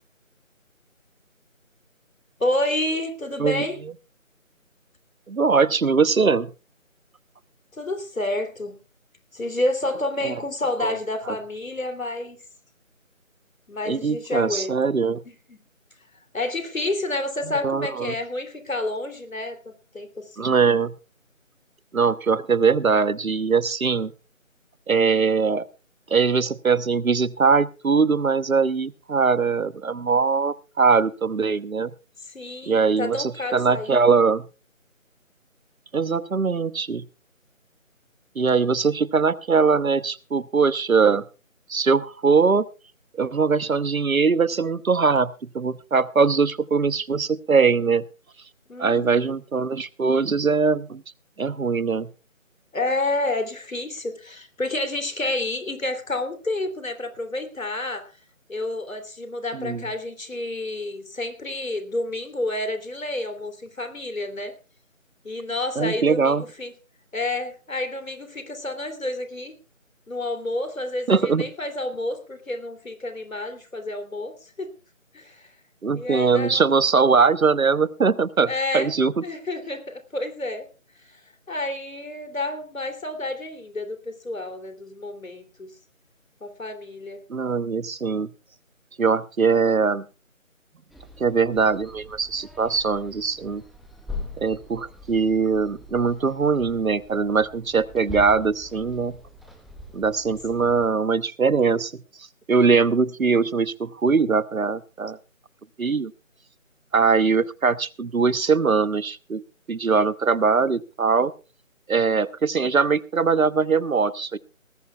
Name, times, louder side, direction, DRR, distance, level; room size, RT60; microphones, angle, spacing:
voice 1, 2.4-3.8 7.7-8.8 9.3-12.4 13.7-14.9 15.2-15.6 16.3-20.5 32.3-34.0 48.7-49.3 52.7-58.1 58.5-64.5 65.2-66.7 67.1-69.5 70.1-74.7 75.1-75.5 75.9-76.6 78.5-78.9 79.2-80.7 81.0-81.2 81.5-85.7 86.4-87.2 100.5-100.8, left 2 dB, 75° left, 8 dB, 3.3 m, -29 dB
voice 2, 5.3-6.5 10.2-10.4 10.8-11.0 13.9-15.2 17.6-18.1 20.4-21.0 21.9-24.1 24.9-25.7 26.1-31.9 32.7-34.5 35.9-37.1 38.3-41.2 41.7-42.7 43.2-48.0 48.8-51.0 51.4-52.1 59.5-59.8 65.8-66.4 71.1-71.4 75.8-79.2 87.3-88.3 89.0-90.0 91.2-93.6 94.4-99.2 99.9-101.9 102.5-105.2 105.8-106.1 106.9-109.4 109.7-111.3 111.9-114.4, right 5 dB, 80° right, 16 dB, 1.1 m, -21 dB
sound 1, 90.9-100.9, left 2 dB, ahead, 0.7 m, -42 dB
19.0 x 16.0 x 2.4 m, 0.33 s
figure-of-eight pair, 175°, 41 cm